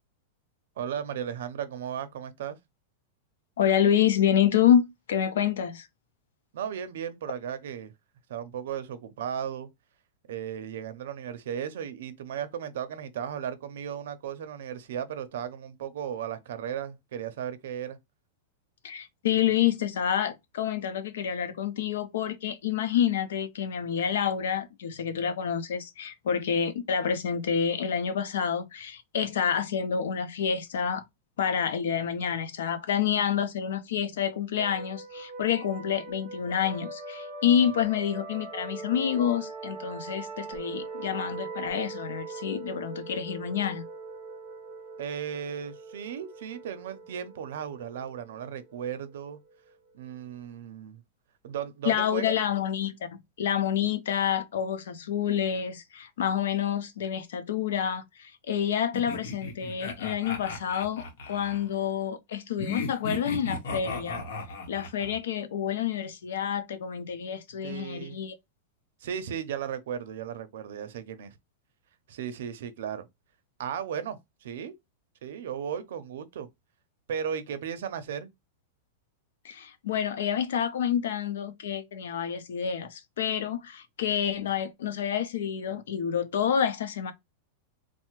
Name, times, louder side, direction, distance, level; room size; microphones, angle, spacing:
voice 1, 0.8-2.6 6.5-7.9 8.3-9.7 10.3-18.0 45.0-49.4 49.9-51.0 51.4-52.3 67.6-68.2 69.0-71.3 72.1-73.1 73.6-74.7 75.2-76.5 77.1-78.3, right 8 dB, 65° right, 0.5 m, -35 dB
voice 2, 3.6-5.9 18.8-31.0 31.4-43.8 51.8-64.3 64.7-68.3 79.4-87.1, left 8 dB, 80° left, 0.6 m, -28 dB
sound 1, 34.6-49.9, right 3 dB, 15° right, 0.7 m, -41 dB
sound 2, 58.9-61.6 62.6-65.2, left 3 dB, 65° left, 1.0 m, -36 dB
3.2 x 2.1 x 3.0 m
supercardioid pair, 170°, 0 cm